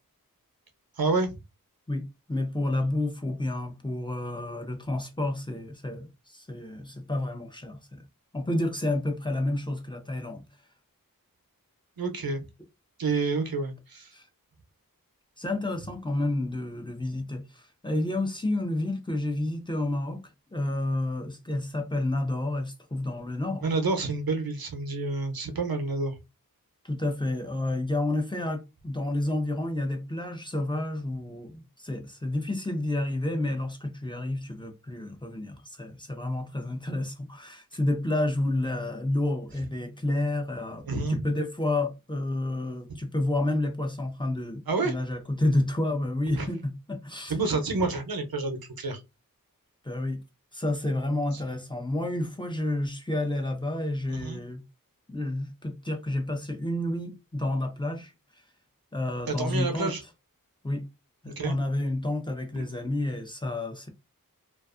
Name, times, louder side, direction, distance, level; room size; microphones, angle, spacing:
voice 1, 1.0-1.3 12.0-12.4 13.0-14.1 23.6-26.2 40.9-41.2 44.7-45.0 46.4-46.5 47.3-49.0 54.1-54.4 59.3-60.0 61.3-61.6 62.6-62.7, right 3 dB, 85° right, 0.6 m, -28 dB
voice 2, 1.9-8.0 8.3-10.4 14.1-14.3 15.4-20.2 20.5-23.7 26.8-47.3 49.8-50.2 50.5-54.6 55.1-58.1 58.9-59.9 60.6-60.8 61.2-63.9, left 1 dB, 15° left, 0.6 m, -30 dB
2.5 x 2.3 x 2.4 m
wide cardioid pair, 40°, 35 cm